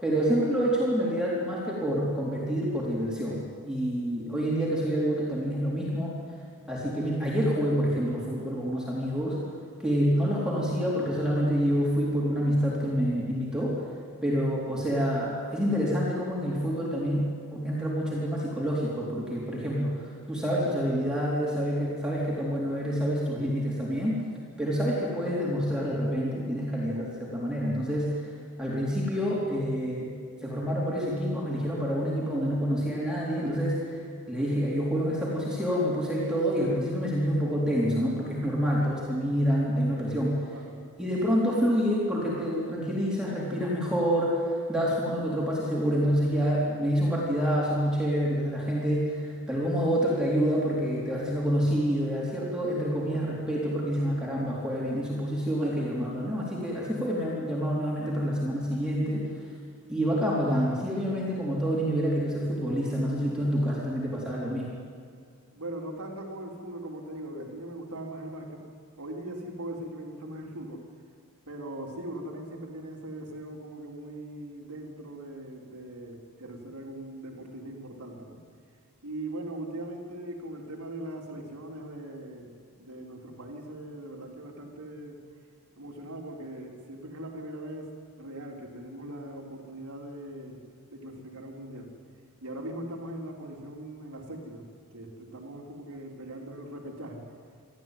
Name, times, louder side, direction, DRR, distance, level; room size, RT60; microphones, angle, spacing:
voice 1, 0.0-6.2 6.7-9.4 9.8-13.8 14.2-24.2 24.6-28.2 28.6-30.1 30.4-34.0 34.3-40.4 41.0-59.3 59.9-64.6, equal, 5° right, -6 dB, 4.0 m, -27 dB
voice 2, 65.5-68.6 69.0-70.8 71.5-78.4 79.0-85.3 85.8-87.9 88.2-90.6 90.9-91.9 92.4-94.6 94.9-97.2, right 1 dB, 90° right, 1 dB, 3.9 m, -40 dB
25.0 x 14.5 x 9.3 m, 2.2 s
head